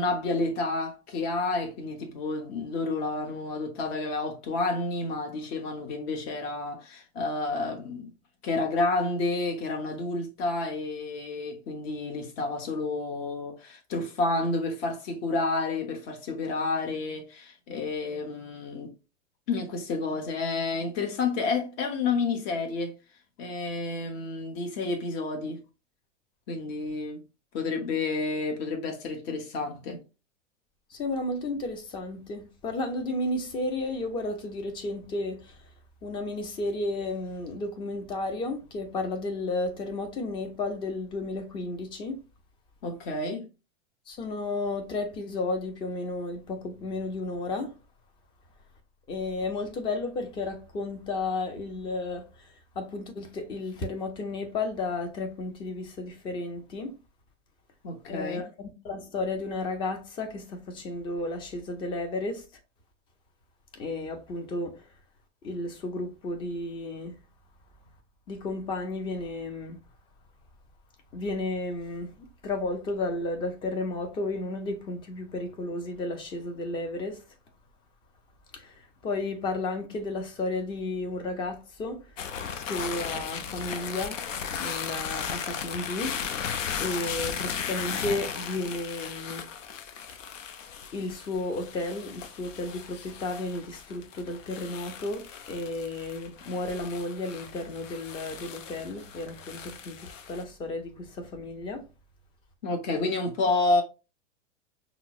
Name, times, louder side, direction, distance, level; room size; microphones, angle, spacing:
voice 1, 0.0-8.1 8.4-18.9 19.5-22.9 23.4-25.6 26.5-27.2 27.5-30.0 42.8-43.5 57.8-58.4 102.6-103.8, left 3 dB, 55° left, 1.0 m, -30 dB
voice 2, 30.9-35.6 36.0-42.2 44.1-47.7 49.1-56.9 58.1-62.5 63.7-64.8 65.4-67.2 68.3-69.8 71.1-77.2 78.5-82.1 82.6-84.2 84.5-86.4 86.8-89.5 90.1-90.2 90.9-100.0 100.3-101.8, left 2 dB, 15° left, 0.3 m, -33 dB
sound 1, 82.2-100.4, left 7 dB, 85° left, 0.6 m, -36 dB
5.6 x 2.0 x 2.3 m
hypercardioid pair, 130°, 38 cm